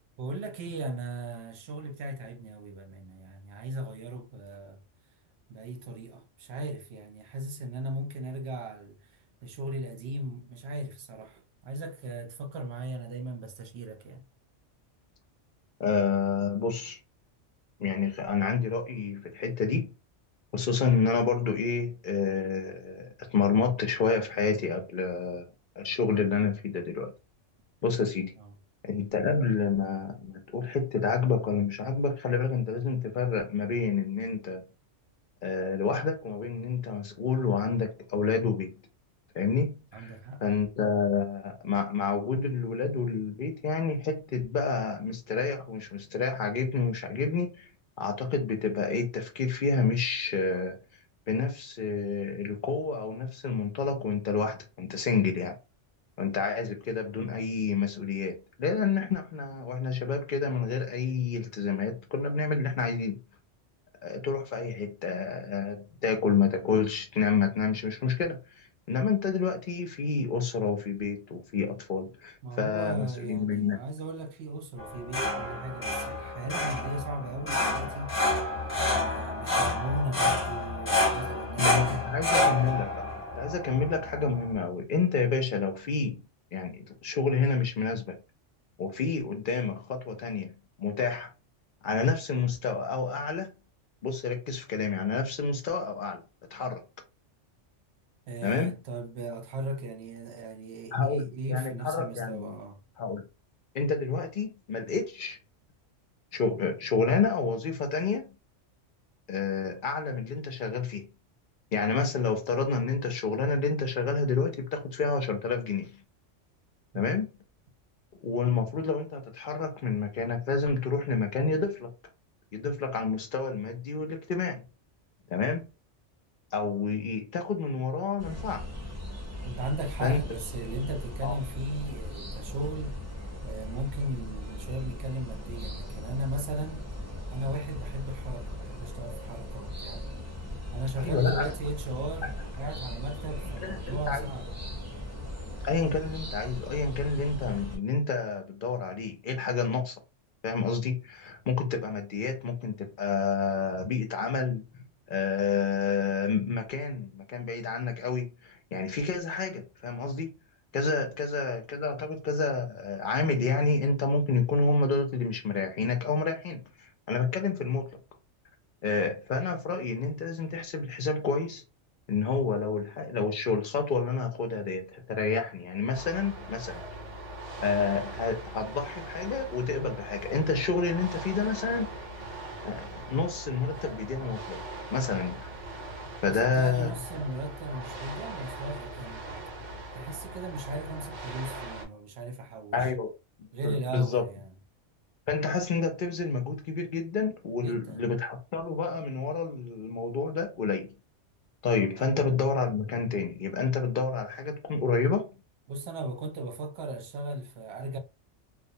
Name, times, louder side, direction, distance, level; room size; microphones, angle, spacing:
voice 1, 0.2-4.8 5.5-9.0 9.4-14.3 28.4-28.5 39.9-40.4 72.4-78.2 78.9-82.0 98.3-102.8 116.9-117.2 129.4-132.9 133.4-136.8 137.3-140.0 140.7-144.5 161.0-161.1 186.2-189.3 189.9-192.9 193.5-194.5 197.6-198.0 201.9-202.1 205.7-208.0, right 1 dB, 70° right, 0.8 m, -36 dB
voice 2, 15.8-17.0 17.8-19.9 20.5-25.5 25.8-27.1 27.8-28.3 28.8-34.6 35.4-38.7 39.3-40.1 40.4-47.7 48.0-50.8 51.3-55.6 56.2-63.2 64.0-73.8 81.6-83.1 83.4-86.2 86.5-88.2 88.8-91.3 91.8-93.5 94.0-96.2 96.5-96.8 98.4-98.7 100.9-102.5 103.0-103.3 103.7-105.4 106.3-108.3 109.3-111.1 111.7-115.9 116.9-117.3 118.2-121.9 122.5-124.6 125.3-125.7 126.5-128.6 130.0-130.2 131.2-131.4 141.0-141.5 143.6-144.2 145.6-149.9 150.4-154.6 155.1-160.3 160.7-166.6 167.1-167.9 168.8-171.6 172.1-176.8 177.6-181.9 182.6-184.6 184.9-185.5 186.2-186.9 192.7-193.1 193.6-194.2 195.3-200.9 201.6-205.3, left 5 dB, 55° left, 0.6 m, -29 dB
sound 1, 74.8-84.5, left 2 dB, 10° left, 1.0 m, -29 dB
sound 2, 128.2-147.8, left 1 dB, 15° right, 0.6 m, -38 dB
sound 3, 175.9-191.9, right 2 dB, 90° right, 1.1 m, -41 dB
2.4 x 2.0 x 2.6 m
omnidirectional pair, 1.2 m